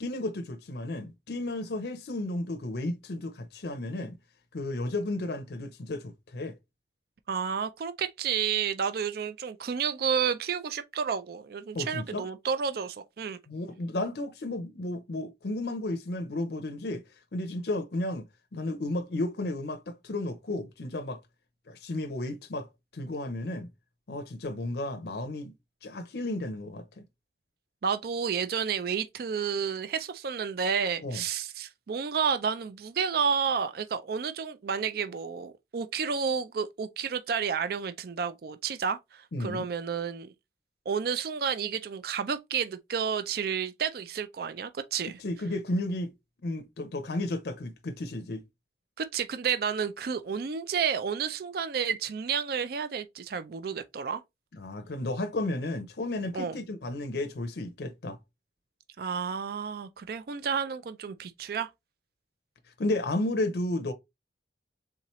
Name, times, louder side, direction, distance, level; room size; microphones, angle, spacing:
voice 1, 0.0-4.2 4.5-6.6 11.7-12.3 13.5-17.0 17.3-18.3 18.5-21.2 21.7-22.7 22.9-23.7 24.1-25.5 25.8-27.0 31.0-31.2 39.3-39.7 45.1-46.1 46.4-48.4 54.5-58.2 62.8-63.9, left 2 dB, 55° left, 0.6 m, -33 dB
voice 2, 7.3-13.4 27.8-40.3 40.9-45.2 49.0-54.2 56.3-56.6 59.0-61.7, right 6 dB, 50° right, 0.4 m, -31 dB
4.3 x 3.7 x 3.0 m
head